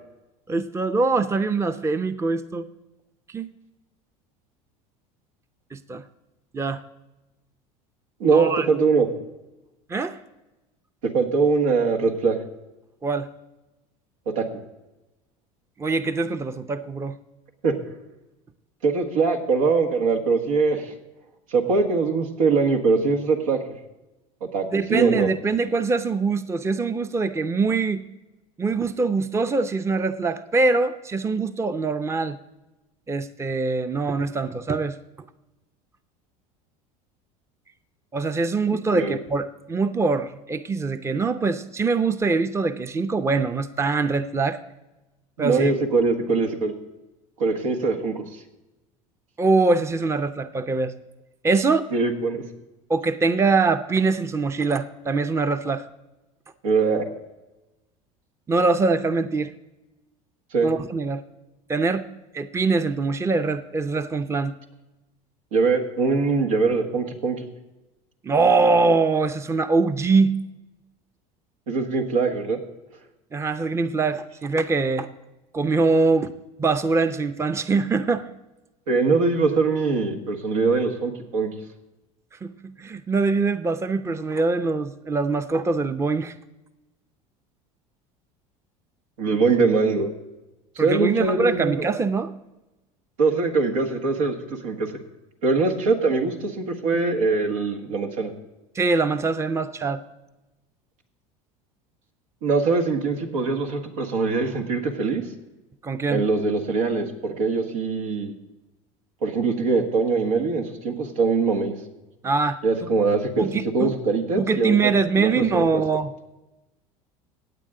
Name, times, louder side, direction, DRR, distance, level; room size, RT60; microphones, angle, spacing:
voice 1, 0.5-2.7 3.3-3.5 5.7-6.0 6.5-6.8 8.3-8.7 9.9-10.2 13.0-13.3 15.8-17.1 24.7-28.0 28.6-32.4 33.1-35.0 38.1-44.6 45.4-45.7 49.4-50.9 51.4-51.9 52.9-55.8 58.5-59.5 60.6-61.2 61.7-62.0 62.3-64.5 68.2-70.4 73.3-75.1 75.5-76.3 76.6-78.3 82.4-86.3 90.8-92.3 98.7-100.0 105.8-106.2 112.2-112.6 113.4-113.9 114.4-116.1, right 4 dB, 15° right, 10 dB, 0.6 m, -23 dB
voice 2, 8.2-9.1 11.0-12.4 14.2-14.6 17.6-17.7 18.8-20.9 21.5-23.6 24.5-25.3 38.9-39.2 45.4-46.7 47.4-48.2 51.9-52.4 56.6-57.0 60.5-60.7 65.5-67.5 71.7-72.6 78.9-81.5 89.2-90.1 90.7-91.8 93.2-94.3 94.6-94.9 95.4-98.3 102.4-105.2 106.1-108.3 109.2-111.7 112.6-113.5 113.7-114.8 115.2-115.8, right 4 dB, 85° right, 3 dB, 1.7 m, -22 dB
17.0 x 8.6 x 3.7 m, 1.0 s
supercardioid pair, 95°, 17 cm